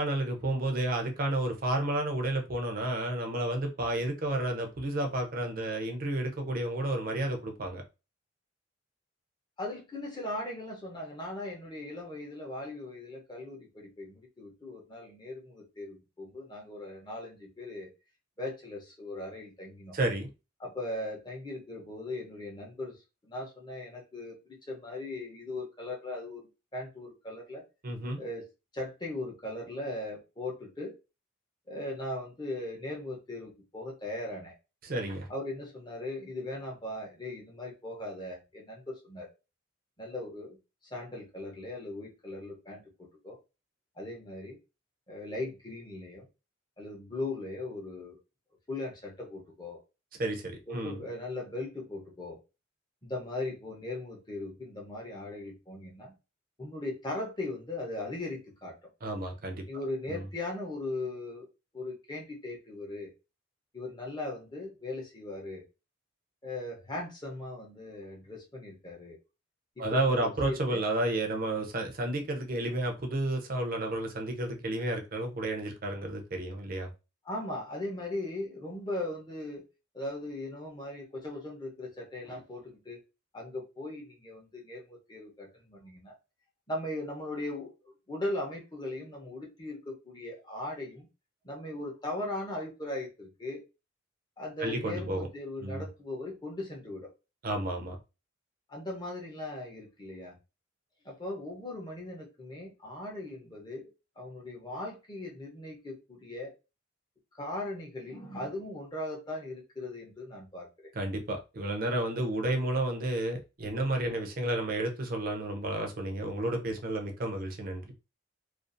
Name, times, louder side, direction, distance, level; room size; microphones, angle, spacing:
voice 1, 0.0-7.8 19.9-20.3 27.8-28.2 34.8-35.3 50.2-51.0 59.0-59.6 60.1-60.2 69.8-76.9 94.6-95.3 95.6-95.8 97.4-98.0 110.9-117.8, right 1 dB, 45° right, 0.5 m, -31 dB
voice 2, 9.6-17.9 18.4-20.0 20.6-27.6 28.2-28.4 28.7-30.9 31.7-34.5 35.3-39.3 40.0-40.6 40.9-42.8 43.2-43.4 44.0-44.6 45.1-46.3 46.8-48.2 48.7-49.8 50.7-52.4 53.0-56.2 56.6-58.8 59.7-61.5 61.7-63.1 63.7-65.6 66.4-69.2 69.8-70.8 77.2-79.6 79.9-83.0 83.3-86.1 86.7-87.7 88.1-91.1 91.4-93.6 94.4-97.1 98.7-100.4 101.0-106.5 107.3-110.9, left 2 dB, 20° left, 0.7 m, -39 dB
2.5 x 2.3 x 2.5 m
head